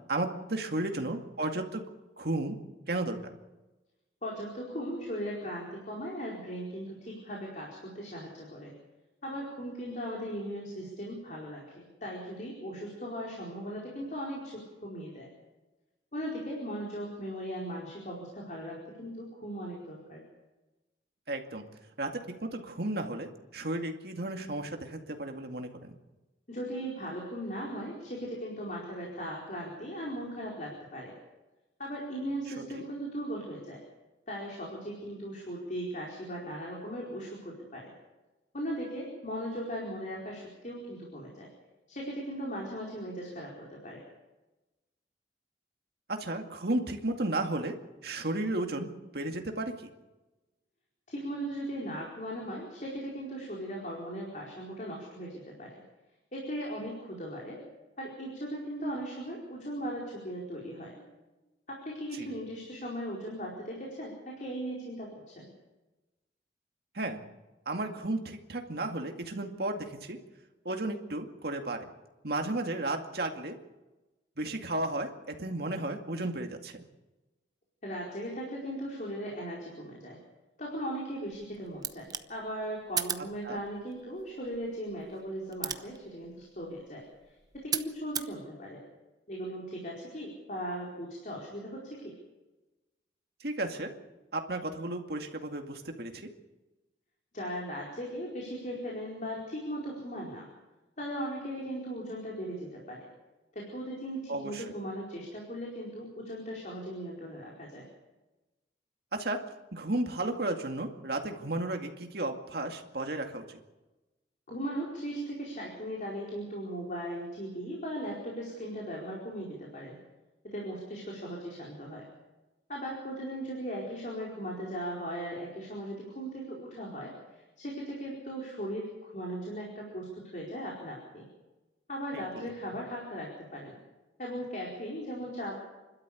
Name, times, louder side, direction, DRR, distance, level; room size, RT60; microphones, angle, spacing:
voice 1, 0.1-1.8 2.2-2.5 2.9-3.2 21.3-21.6 22.0-22.1 22.4-26.0 32.7-32.8 46.1-47.7 48.0-49.9 62.1-62.3 66.9-67.2 67.7-70.2 70.6-71.9 72.2-73.6 74.4-76.8 83.4-83.6 93.4-93.9 94.3-96.3 104.3-104.6 109.1-109.4 109.7-113.6 132.1-132.5, right 2 dB, 60° right, 4 dB, 2.3 m, -33 dB
voice 2, 4.2-8.7 9.2-15.3 16.1-20.2 26.5-31.1 31.8-33.8 34.3-37.9 38.5-41.5 41.9-44.0 51.1-55.7 56.3-57.6 58.0-61.0 61.7-65.5 77.8-80.2 80.6-87.0 87.5-88.8 89.3-92.1 97.3-100.5 101.0-103.0 103.5-107.9 114.5-120.0 120.4-122.0 122.7-131.3 131.9-133.7 134.2-135.5, equal, 45° left, -2 dB, 4.7 m, -38 dB
sound 1, 81.3-88.4, right 7 dB, 20° right, 0.8 m, -40 dB
28.5 x 12.5 x 8.5 m, 1.1 s
head